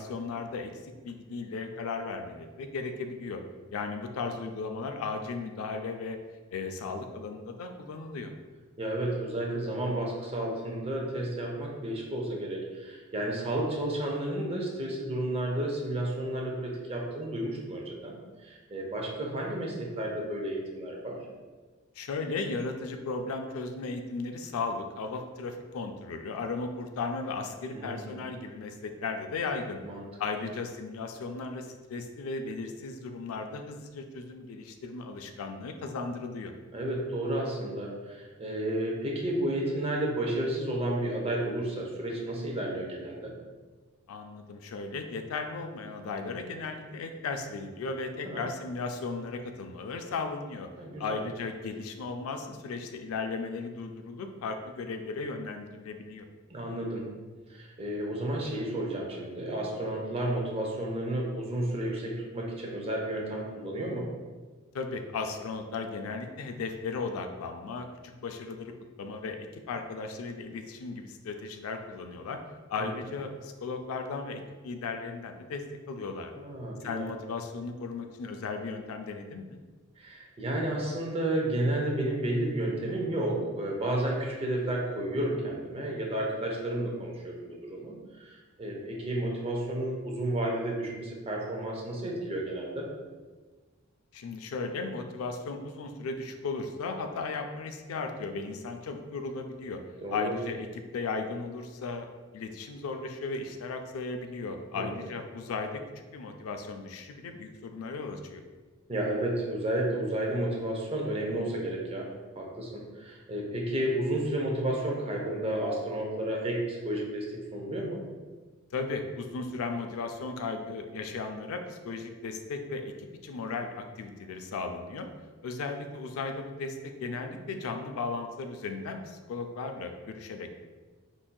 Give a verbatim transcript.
operasyonlarda eksik bilgiyle karar vermeleri gerekebiliyor. Yani bu tarz uygulamalar acil müdahale ve, eee, sağlık alanında da kullanılıyor. Ya, evet, özellikle zaman baskısı altında test yapmak değişik olsa gerek. Yani sağlık çalışanlarının da stresli durumlarda simülasyonlarla pratik yaptığını duymuştum önceden. Eee, başka hangi mesleklerde böyle eğitimler var? Şöyle, yaratıcı problem çözme eğitimleri sağlık, hava trafik kontrolü, arama kurtarma ve askeri Hımm, personel gibi mesleklerde de yaygın. mantıklı. Ayrıca simülasyonlarla stresli ve belirsiz durumlarda hızlıca çözüm geliştirme alışkanlığı kazandırılıyor. Evet, doğru aslında. Eee, peki bu eğitimlerde başarısız olan bir aday olursa süreç nasıl ilerliyor genelde? Anladım. Şöyle, yeterli olmayan adaylara genellikle ek ders veriliyor ve tekrar Ha, simülasyonlara katılmaları sağlanıyor. ha, güzel. Ayrıca gelişme olmazsa süreçte ilerlemeleri durdurulup farklı görevlere yönlendirilebiliyor. Anladım. Eee, o zaman şeyi soracağım şimdi. Astronotlar motivasyonlarını uzun süre yüksek tutmak için özel bir yöntem kullanıyor mu? Tabii astronotlar genellikle hedeflere odaklanma, küçük başarıları kutlama ve ekip arkadaşlarıyla iletişim gibi stratejiler kullanıyorlar. Ayrıca psikologlardan ve ekip liderlerinden de destek alıyorlar. A, Sen güzel. motivasyonunu korumak için özel bir yöntem denedin mi? Yani, aslında genelde benim belli bir yöntemim yok. Eee, bazen küçük hedefler koyuyorum kendime ya da arkadaşlarımla konuşuyorum bu durumu. Eee, peki motivasyonun uzun vadede düşmesi performansı nasıl etkiliyor genelde? Şimdi şöyle, motivasyon uzun süre düşük olursa hata yapma riski artıyor ve insan çabuk yorulabiliyor. Doğru. Ayrıca ekipte yaygın olursa iletişim zorlaşıyor ve işler aksayabiliyor. Hımm. Ayrıca uzayda küçük bir motivasyon düşüşü bile büyük sorunlara yol açıyor. Ya, evet, özellikle uzayda motivasyon önemli olsa gerek ya. Haklısın. Eee, peki uzun süre motivasyon kaybında astronotlara ek psikolojik destek sunuluyor mu? Tabii uzun süren motivasyon kaybı yaşayanlara psikolojik destek ve ekip içi moral aktiviteleri sağlanıyor. Özellikle uzayda bu destek genellikle canlı bağlantılar üzerinden psikologlarla görüşerek yapılıyor.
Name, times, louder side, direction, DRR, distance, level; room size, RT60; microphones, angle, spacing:
voice 1, 0.0-3.4 3.7-6.2 6.5-8.3 21.9-29.8 30.2-36.5 44.1-50.7 51.0-56.3 64.7-67.9 68.2-72.4 72.7-76.3 76.8-79.6 94.1-99.8 100.1-102.1 102.3-105.8 106.1-108.4 118.7-125.1 125.4-130.6, left 4 dB, 75° left, 5 dB, 0.3 m, -36 dB
voice 2, 8.8-18.2 18.4-21.2 27.7-28.2 29.8-30.1 36.7-43.3 48.2-48.5 50.8-51.2 56.5-57.0 57.5-64.1 72.8-72.9 76.4-77.1 80.0-92.9 100.0-100.3 104.7-105.1 108.9-112.1 112.4-118.0, right 1 dB, 30° right, -1 dB, 0.5 m, -32 dB
3.8 x 2.6 x 2.2 m, 1.3 s
head